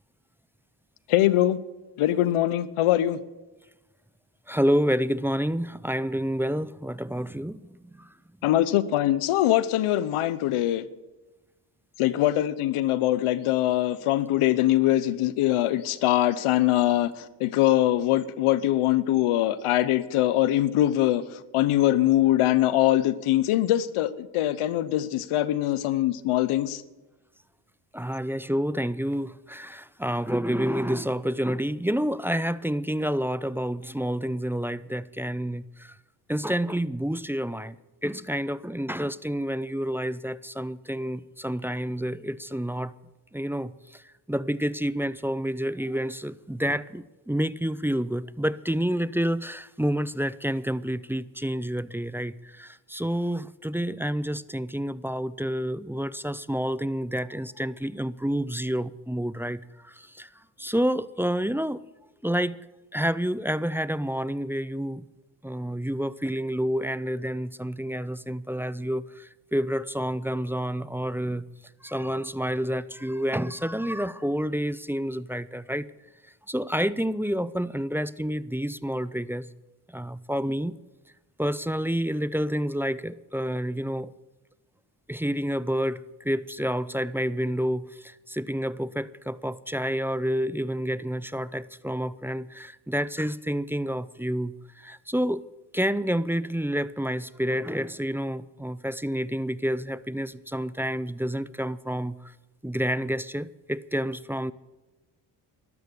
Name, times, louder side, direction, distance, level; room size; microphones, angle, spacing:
voice 1, 1.1-1.6 2.0-3.2 8.4-10.8 12.0-26.8, left 14 dB, 90° left, 1.0 m, -23 dB
voice 2, 4.5-8.1 27.9-36.0 36.3-37.8 38.0-42.9 43.3-44.0 44.3-60.3 60.6-61.8 62.2-62.6 62.9-65.0 65.4-71.4 71.8-75.9 76.5-79.5 79.9-80.8 81.4-84.1 85.1-95.4 95.7-102.3 102.6-104.5, equal, 5° right, 0.5 m, -29 dB
13.0 x 12.5 x 7.0 m
cardioid pair, 75°, 49 cm